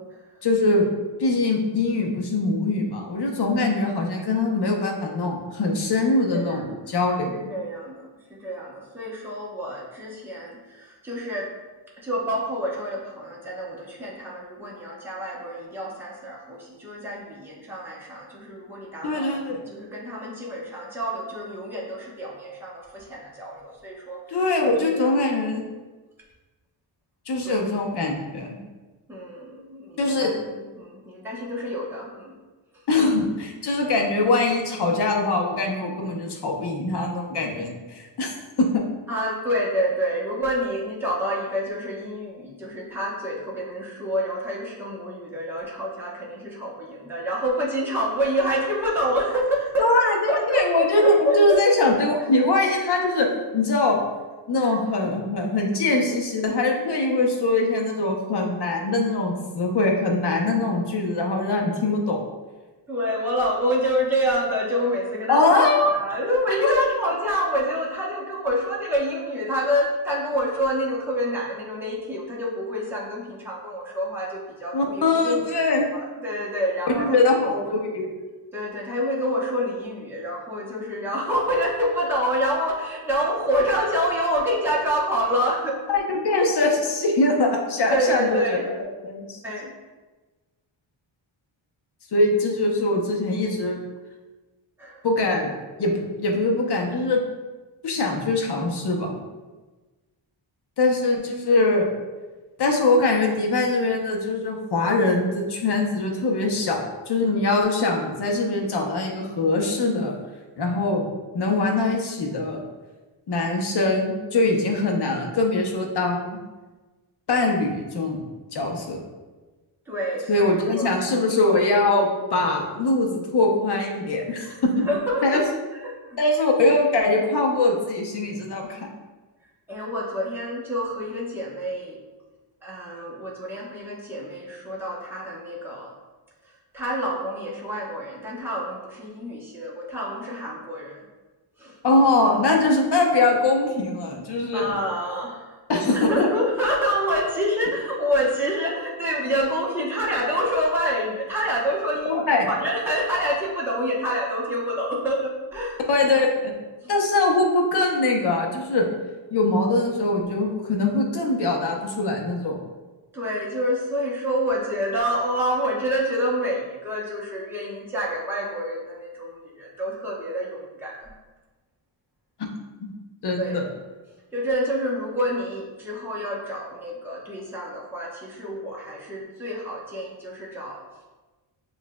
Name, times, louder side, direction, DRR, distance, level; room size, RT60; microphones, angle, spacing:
voice 1, 0.4-0.9 1.2-7.3 19.0-19.6 24.3-25.6 27.3-28.6 30.0-30.3 32.9-38.3 38.6-38.7 49.8-54.0 54.5-62.2 65.3-65.9 66.5-66.8 74.7-75.9 77.0-78.1 85.9-88.6 89.0-89.4 92.1-93.8 95.0-97.2 97.8-99.1 100.8-101.9 102.6-110.1 110.6-111.0 111.3-112.6 113.3-116.4 117.3-118.2 118.5-119.0 120.3-124.9 125.2-125.4 126.2-128.9 141.8-144.7 145.7-146.3 152.1-152.5 155.9-156.5 156.9-158.9 159.3-162.6 173.2-173.7, left 2 dB, 55° left, 1 dB, 0.8 m, -22 dB
voice 2, 6.3-6.9 7.3-11.5 12.0-25.1 27.4-27.6 29.1-32.3 39.1-49.9 50.3-50.7 51.0-51.6 52.2-52.4 54.5-54.8 62.9-65.5 65.9-75.4 75.7-77.7 78.5-85.8 87.9-88.7 89.4-89.7 94.8-95.0 119.9-121.0 124.4-125.4 125.8-126.2 129.7-132.0 132.6-135.9 136.4-141.1 141.6-141.8 144.5-145.6 145.9-155.8 156.8-156.9 163.1-171.1 173.4-173.6 174.3-180.8, equal, 5° right, -5 dB, 0.9 m, -27 dB
7.1 x 2.5 x 2.2 m, 1.2 s
wide cardioid pair, 100°, 49 cm